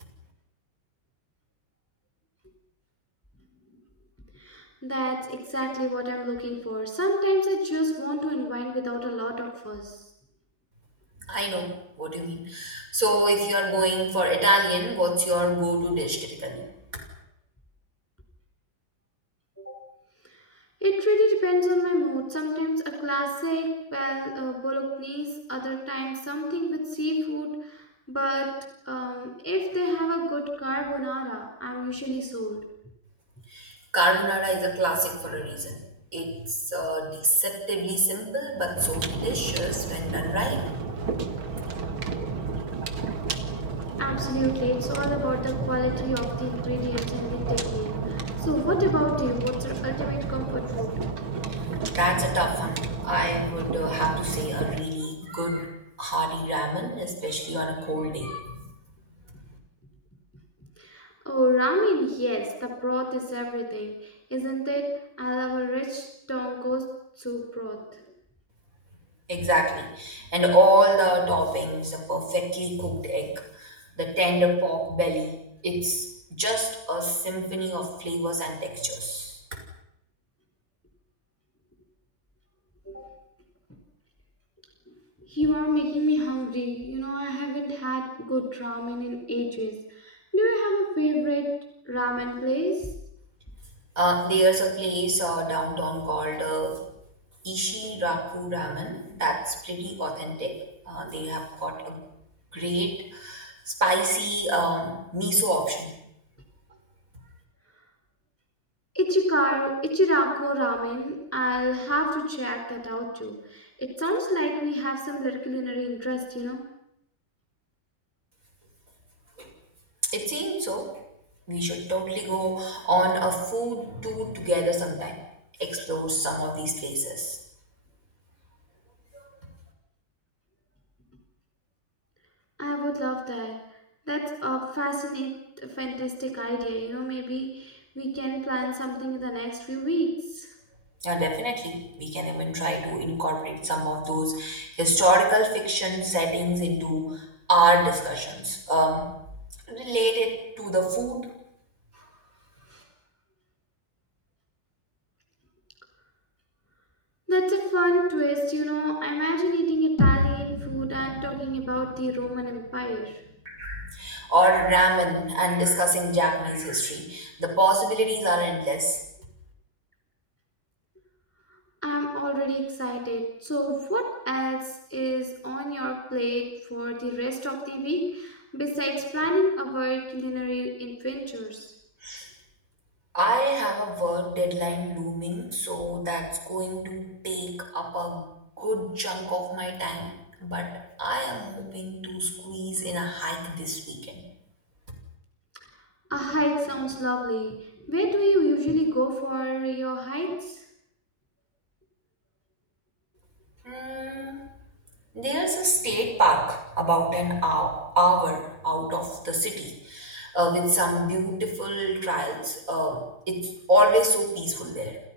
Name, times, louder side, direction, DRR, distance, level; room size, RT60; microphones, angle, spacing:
voice 1, 4.3-10.0 19.6-19.8 20.8-28.5 28.9-32.6 39.3-39.4 42.3-42.5 44.0-50.9 60.8-64.8 65.2-66.8 67.2-68.0 82.8-83.1 85.3-91.4 91.9-92.9 108.9-116.6 132.6-133.6 134.1-135.3 135.6-140.5 152.7-152.8 157.3-163.2 171.8-174.6 174.9-176.4 176.7-181.7 196.1-200.6, equal, 5° left, 4 dB, 4.9 m, -28 dB
voice 2, 11.3-16.6 33.5-35.8 36.1-40.7 51.4-51.6 51.9-58.7 69.3-75.4 75.6-79.6 94.0-96.8 97.4-100.6 100.9-102.0 102.5-105.9 119.4-119.5 120.0-121.0 121.5-125.2 125.6-127.4 129.1-129.2 141.0-149.1 149.7-151.3 163.5-169.0 182.0-182.3 183.1-188.3 188.6-190.1 190.4-194.3 203.6-204.4 205.1-215.0, right 1 dB, 40° right, 3 dB, 7.2 m, -26 dB
sound 1, 38.7-54.8, right 4 dB, 75° right, 2.9 m, -31 dB
sound 2, 160.0-164.0, left 2 dB, 50° left, 7.0 m, -28 dB
29.5 x 29.5 x 6.0 m, 0.75 s
omnidirectional pair, 2.2 m